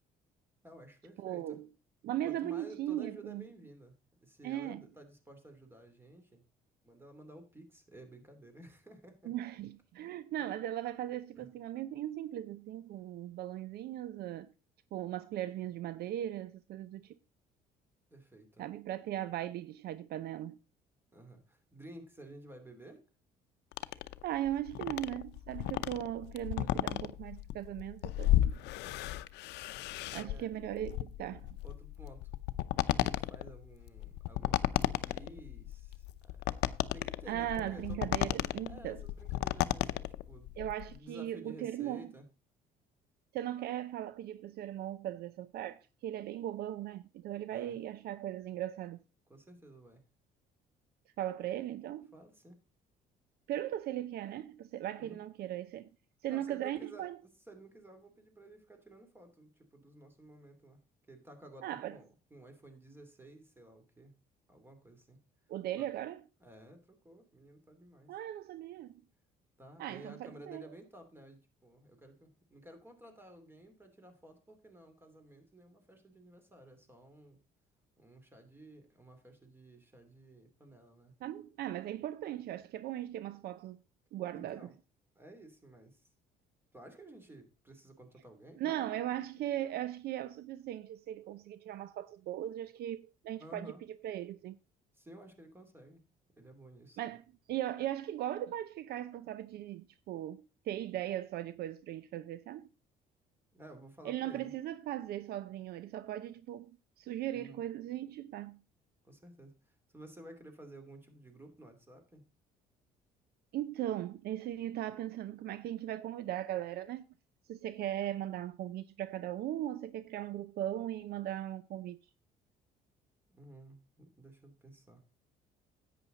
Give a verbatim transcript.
Eu acho Tipo, perfeito. uma mesa Quanto mais toda bonitinha, ajuda é com... bem-vinda. Se ela É, tá disposta a ajudar a gente, manda ela mandar um Pix. É brincadeira. não, mas ela vai fazer, tipo assim, uma mesinha simples, assim, com uns balãozinhos, ah, tipo, umas colherzinhas de madeira, essas coisas do tipo, Perfeito. sabe? Pra ter a vibe de chá de panela. Aham. Drinks a gente vai beber? Ah, eu acho que não, né? Sabe que eu tô querendo me cuidar um pouco mais pro casamento, então acho que é melhor evitar. Outro ponto. A gente faz algum, algum quiz. Ah, tem que ter, né? Ah, as Porque todo... brincadeiras. É, Então, essas brincadeiras assim, tipo, eu acho que desafio de o teu irmão, receita. você não quer falar, pedir pro seu irmão fazer essa parte? Porque ele é bem bobão, né? Então ele É, vai achar coisas engraçadas. com certeza vai. Tu fala pra ele, então? Fala sim. Pergunta se ele quer, né? Você, vai que ele Uhum. não queira. Aí se, se ele Não, não se ele quiser, a não gente quiser, pode. se ele não quiser, eu vou pedir pra ele ficar tirando foto, tipo, dos nossos momentos lá. Que ele tá com- agora tá Ah, pode. com, com um iPhone dezesseis, sei lá o quê. Alguma coisa assim. O dele Ó, agora? é, trocou. O menino tá Ah, demais. eu não sabia. Tá? Ah, E então a pode câmera dele é ser. bem top, né? E, tipo, eu quero que, não quero contratar alguém pra tirar foto porque não é um casamento nem uma festa de aniversário. É só um, um chá de. Uma festa de chá de panela, né? Tá? Ah, mas é importante. Eu acho que é bom a gente ter umas fotos guardadas. Então, é isso, mas. Tu acha que a gente precisa contratar alguém? Não, eu acho que eu acho que é o suficiente se ele conseguir tirar umas fotos boas. Eu acho que a gente pode Aham. pedir pra ele, sim. Sim, eu acho que ele consegue. Ele é bom nisso. Mas e eu, eu acho que igual ele pode ficar responsável de, tipo, ter ideias só de coisas pra gente fazer, sabe? É, eu vou falar Ele pra não ele. precisa fazer sozinho, ele só pode, tipo, sugerir Uhum, coisas e a gente faz. com certeza. Se você vai querer fazer algum tipo de grupo no WhatsApp, Então, esse aí eu tava pensando como é que a gente vai convidar a galera, né? Se você quer mandar um convite pra cada um, ou você quer criar um grupão e mandar um convite. hum, deixa eu pensar.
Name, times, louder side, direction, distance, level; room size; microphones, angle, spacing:
voice 1, 0.6-1.6 2.2-6.4 6.8-9.3 11.3-11.5 18.1-18.6 21.1-23.1 24.8-25.0 26.5-27.0 28.7-29.1 30.1-30.5 31.6-32.3 32.9-36.5 36.8-38.1 38.6-42.3 47.5-47.8 49.3-50.0 52.1-52.6 55.0-55.2 56.3-57.1 57.5-60.8 61.1-64.1 64.5-65.2 65.7-65.9 66.4-68.1 69.6-77.4 78.0-81.2 84.3-84.7 85.1-86.1 86.7-89.0 93.4-93.8 94.9-96.0 96.4-97.0 103.5-104.5 107.3-107.6 109.0-112.2 123.3-125.0, right 1 dB, 15° right, 3.1 m, -54 dB
voice 2, 1.2-1.7 2.0-3.4 4.4-4.8 9.2-14.5 14.9-17.2 18.6-20.6 24.2-28.6 30.1-31.5 37.3-39.0 40.6-42.1 43.3-49.0 51.2-52.1 53.5-55.9 56.2-57.2 61.6-62.0 65.5-66.2 68.1-69.0 69.8-70.6 81.2-83.8 84.1-84.7 88.6-93.7 94.0-94.6 97.0-102.7 104.0-106.7 107.0-108.6 113.5-117.0 117.5-122.0, right 12 dB, 70° right, 0.6 m, -38 dB
sound 1, 23.7-41.0, left 15 dB, 85° left, 0.7 m, -34 dB
11.0 x 8.8 x 4.0 m
cardioid pair, 110°, 17 cm